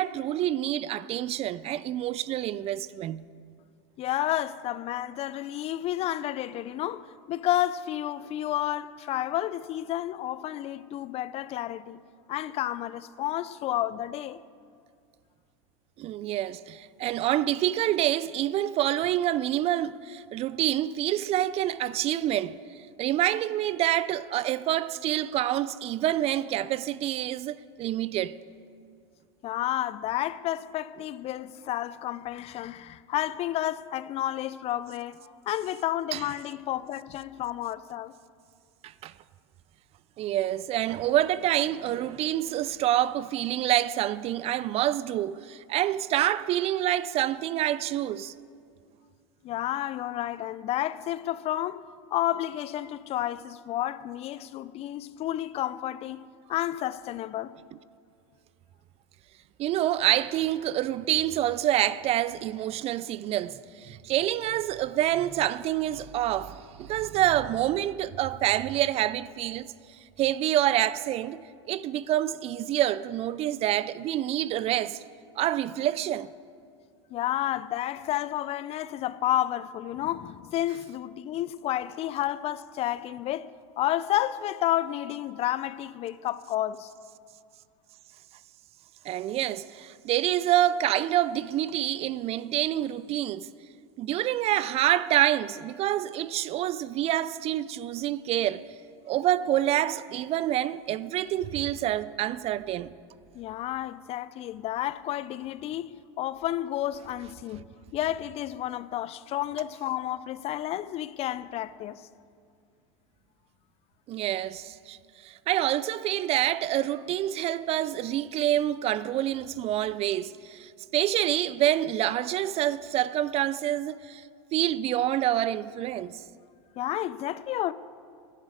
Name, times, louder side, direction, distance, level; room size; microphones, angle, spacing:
voice 1, 0.0-3.3 16.0-28.4 36.1-36.2 38.8-39.1 40.2-48.3 59.6-69.7 70.2-75.0 75.4-76.3 89.0-93.5 94.0-98.6 99.0-102.9 114.1-124.3 124.5-126.2, right 13 dB, 40° right, 0.4 m, -27 dB
voice 2, 4.0-12.0 12.3-14.4 29.4-38.1 49.4-51.8 52.1-56.2 56.5-57.6 77.1-86.9 103.3-107.7 107.9-112.1 126.8-127.7, left 13 dB, 40° left, 0.5 m, -31 dB
16.0 x 11.0 x 5.1 m
hypercardioid pair, 95°, 16 cm